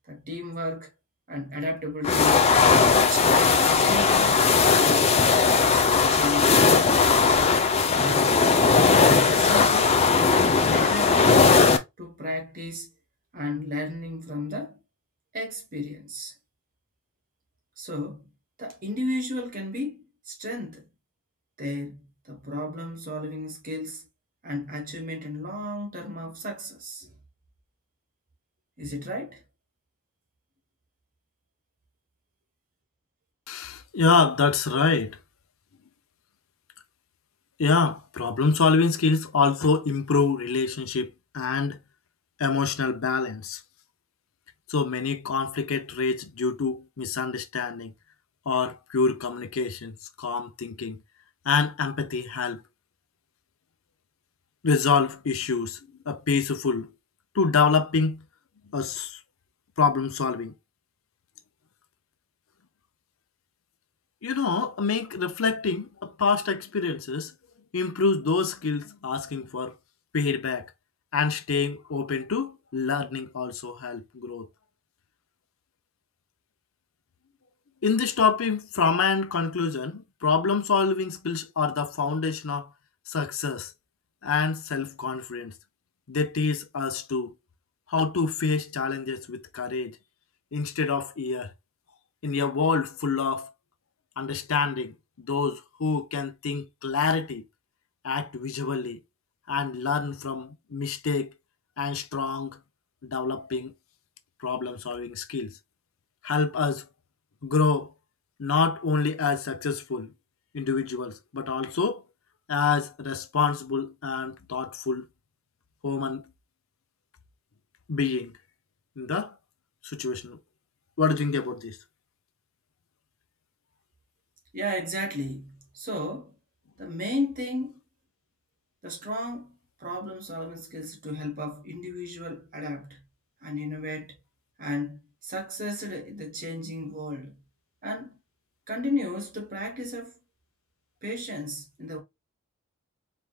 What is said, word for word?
the teamwork and adaptability expect to practice and learning from the experience. So the individual can be strength there, the problem solving skills and achievement in long term of success. Is it right? Yeah, that's right. Yeah, problem solving skills also improve relationship and emotional balance. So many conflict rates due to misunderstanding or pure communications, calm thinking, and empathy help resolve issues a peaceful to developing a s- problem solving. You know, make reflecting a past experiences improves those skills, asking for feedback and staying open to learning also help growth. In this topic, from and conclusion, problem solving skills are the foundation of success and self confidence. They teach us to how to face challenges with courage instead of fear. In a world full of understanding, those who can think clarity, act visually, and learn from mistake and strong developing problem solving skills help us grow not only as successful individuals but also as responsible and thoughtful human being in the situation. What do you think about this? Yeah, exactly. So the main thing, the strong problem solving skills to help of individual adapt and innovate and success in the changing world and continues to practice of patience in the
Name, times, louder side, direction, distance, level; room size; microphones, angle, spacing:
voice 1, 0.1-0.9 1.3-2.5 2.9-6.9 7.9-8.4 9.0-10.1 10.5-11.7 12.0-12.9 13.3-14.8 15.3-16.3 17.8-18.3 18.6-20.9 21.6-22.0 22.2-24.0 24.4-27.1 28.8-29.4 124.5-126.3 126.8-127.8 128.8-133.0 133.4-134.1 134.6-137.3 137.8-138.2 138.7-140.1 141.0-142.0, left 1 dB, 40° right, 1.2 m, -33 dB
sound 1, 2.0-11.8, left 5 dB, 30° left, 0.5 m, -19 dB
voice 2, 33.5-35.2 37.6-41.8 42.4-43.6 44.7-47.9 48.5-51.0 51.4-52.6 54.6-55.8 56.1-56.9 57.3-58.2 58.7-59.2 59.8-60.5 64.2-67.3 67.7-69.7 70.1-70.7 71.1-74.5 77.8-82.7 83.1-83.7 84.2-85.5 86.1-87.3 87.9-90.0 90.5-91.5 92.2-93.5 94.2-97.4 98.0-99.0 99.5-101.3 101.8-102.6 103.0-103.7 104.4-105.5 106.2-106.8 107.4-107.9 108.4-110.1 110.5-112.0 112.5-115.1 115.8-116.2 117.9-118.3 119.0-119.3 119.8-120.4 121.0-121.8, left 5 dB, 85° left, 0.7 m, -26 dB
4.4 x 3.5 x 2.3 m
head